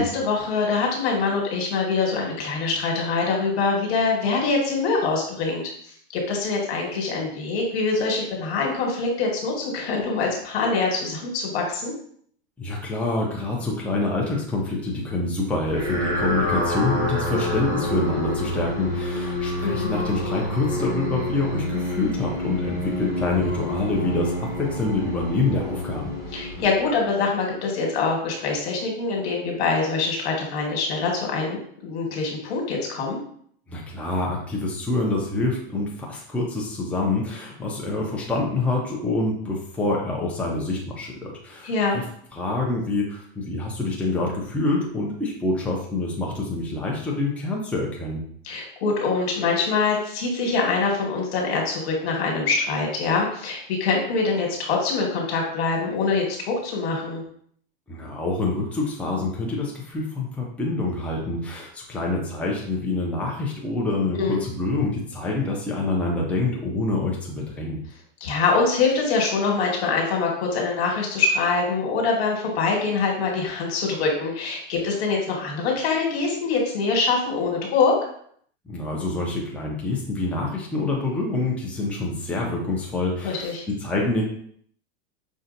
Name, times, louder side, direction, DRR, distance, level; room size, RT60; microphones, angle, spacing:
voice 1, 0.0-11.9 19.6-19.9 26.3-33.2 41.6-42.0 48.4-57.2 64.1-64.4 68.2-77.9 83.2-83.6, left 4 dB, 75° left, -1 dB, 1.5 m, -24 dB
voice 2, 12.6-26.2 33.7-42.0 42.3-48.2 57.9-67.8 78.7-84.2, left 2 dB, 5° left, -3 dB, 0.6 m, -26 dB
sound 1, 15.7-27.1, left 1 dB, 10° right, 1.1 m, -28 dB
5.5 x 2.5 x 2.6 m, 0.62 s
supercardioid pair, 120°, 32 cm